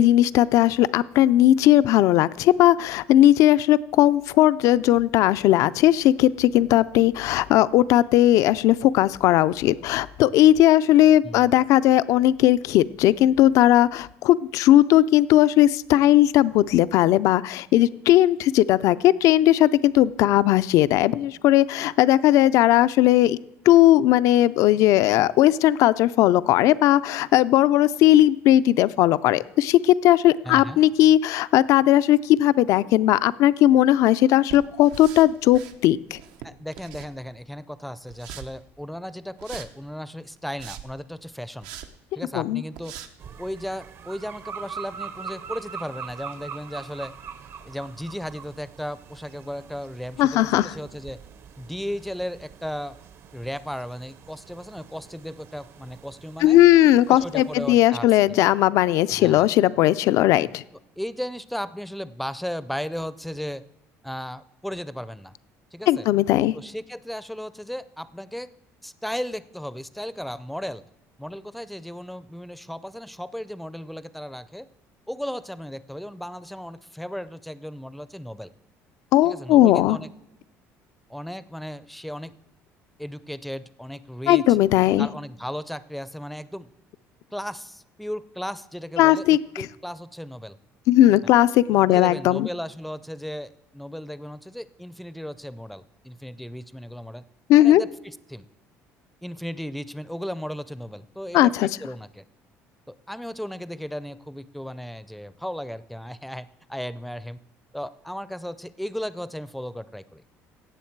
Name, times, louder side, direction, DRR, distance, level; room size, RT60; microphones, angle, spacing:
voice 1, 0.0-23.4 23.7-36.2 42.3-42.6 50.2-50.7 56.4-60.6 65.9-66.6 79.1-80.0 84.3-85.1 89.0-89.4 90.9-92.5 97.5-97.8 101.3-101.7, left 13 dB, 70° left, 17 dB, 0.4 m, -18 dB
voice 2, 30.4-30.8 36.4-41.7 42.1-42.9 43.4-47.1 47.6-51.2 51.6-53.0 53.3-56.6 57.1-58.3 59.1-59.5 61.0-63.6 64.0-65.3 65.7-66.1 66.5-68.5 68.8-70.8 71.2-74.7 75.1-78.5 79.2-80.1 81.1-82.3 83.0-84.4 85.0-86.7 87.3-90.6 91.9-97.2 97.6-98.5 99.2-102.2 102.9-107.4 107.7-110.2, equal, ahead, 16 dB, 0.4 m, -35 dB
sound 1, 34.5-35.8 36.1-37.4 38.1-38.5 39.4-39.7 40.4-41.0 41.6-41.9 42.4-42.5 42.7-43.1, right 9 dB, 90° right, 0.9 m, -41 dB
sound 2, 43.2-57.7, right 7 dB, 50° right, 0.7 m, -43 dB
17.0 x 7.2 x 4.6 m, 0.91 s
cardioid pair, 120°, 6 cm